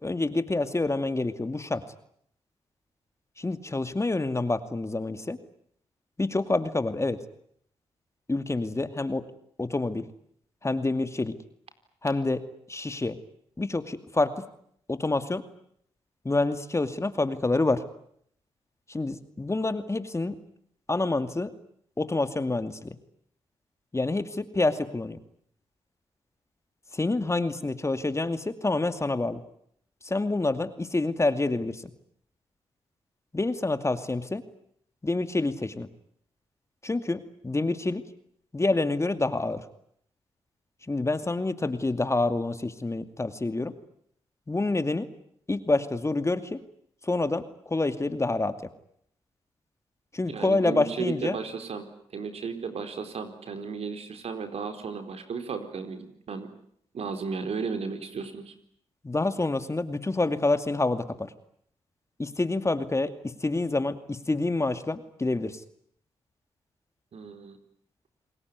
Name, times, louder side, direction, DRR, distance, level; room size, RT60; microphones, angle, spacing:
voice 1, 0.0-1.8 3.4-5.4 6.2-7.2 8.3-9.2 9.6-10.1 10.6-11.4 12.0-12.4 12.7-13.2 13.6-14.4 14.9-15.4 16.2-17.8 18.9-20.4 20.9-21.5 22.0-23.0 23.9-25.2 26.9-29.4 30.0-31.9 33.3-34.4 35.0-35.9 36.8-38.0 38.5-39.6 40.9-43.7 44.5-45.1 45.5-46.6 47.0-48.7 50.1-51.4 59.0-61.3 62.2-65.6, left 2 dB, 25° left, 11 dB, 2.4 m, -27 dB
voice 2, 50.3-56.5 56.9-58.5 67.1-67.6, right 5 dB, 65° right, 8 dB, 4.4 m, -34 dB
29.5 x 20.5 x 9.6 m, 0.69 s
supercardioid pair, 55°, 11 cm